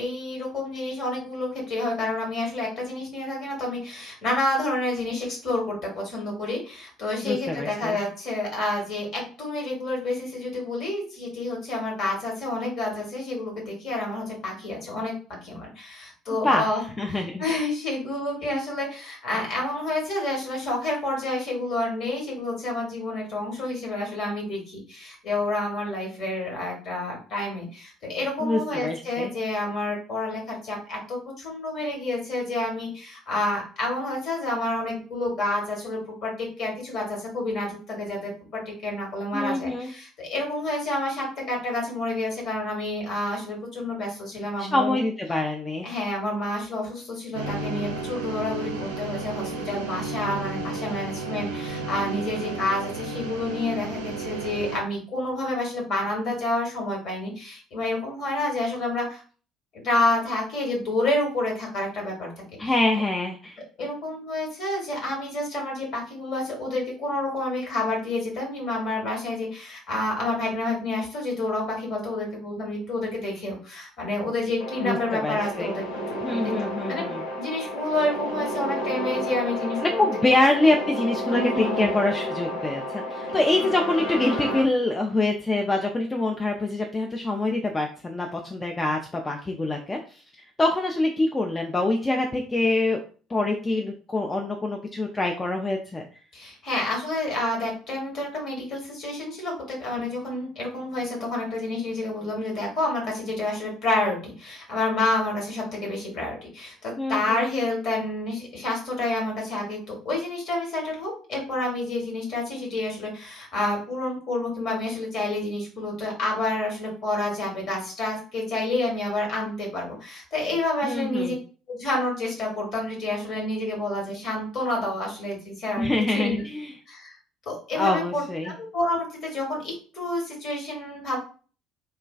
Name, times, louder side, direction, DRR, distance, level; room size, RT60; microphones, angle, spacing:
voice 1, 0.0-15.1 15.4-16.8 17.1-45.0 45.8-59.2 59.7-62.3 62.6-62.7 63.8-76.2 76.4-76.5 76.9-77.0 77.4-80.0 81.3-81.9 96.3-121.3 121.7-126.4 126.9-127.2 127.5-131.2, left 2 dB, 50° left, -1 dB, 1.2 m, -29 dB
voice 2, 7.2-8.0 16.3-16.6 17.0-17.7 18.5-18.6 28.4-29.3 39.3-39.9 44.6-45.9 62.6-63.6 74.8-75.0 75.2-75.7 76.2-77.2 79.8-90.0 90.6-93.0 93.3-96.0 107.0-107.4 120.8-121.4 125.8-126.7 127.7-128.5, left 2 dB, 20° left, 2 dB, 0.4 m, -25 dB
sound 1, 47.3-54.8, right 3 dB, 75° right, 0.3 m, -32 dB
sound 2, 74.6-84.6, equal, 65° left, 0.7 m, -31 dB
3.2 x 2.3 x 2.3 m, 0.40 s
figure-of-eight pair, 55°, 0 cm